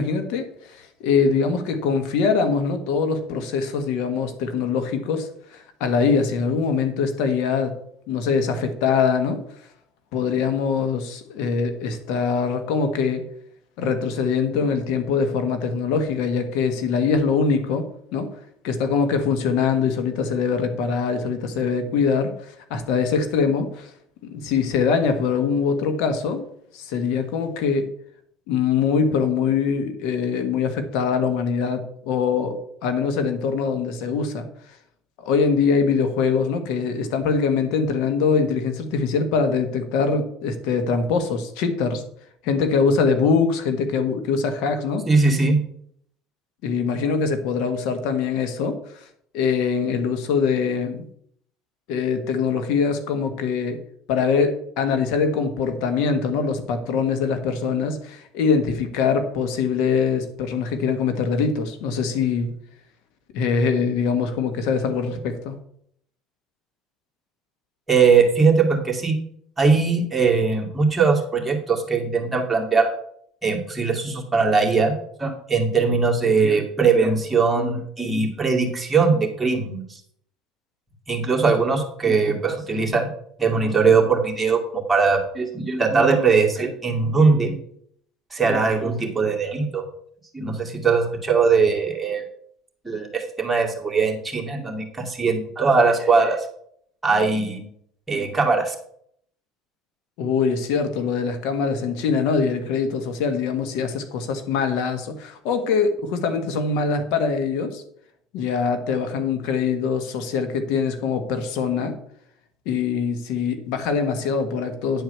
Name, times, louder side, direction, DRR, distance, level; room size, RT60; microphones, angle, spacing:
voice 1, 0.0-7.7 8.1-9.4 10.1-13.2 13.8-18.3 18.6-23.9 24.3-26.4 26.7-27.9 28.5-34.5 35.2-42.0 42.4-45.0 46.6-49.1 49.3-51.1 51.9-53.8 54.1-62.5 63.3-65.6 100.2-107.8 108.3-111.9 112.6-115.0, left 5 dB, 75° left, 8 dB, 1.4 m, -23 dB
voice 2, 45.1-45.6 67.9-69.1 69.6-72.9 73.4-74.9 75.2-80.0 81.1-83.1 83.4-87.6 88.3-89.8 90.3-92.2 92.8-96.5 97.0-97.6 98.1-98.7, right 4 dB, 15° right, 0 dB, 2.3 m, -20 dB
10.0 x 4.6 x 6.7 m, 0.67 s
supercardioid pair, 105°, 0 cm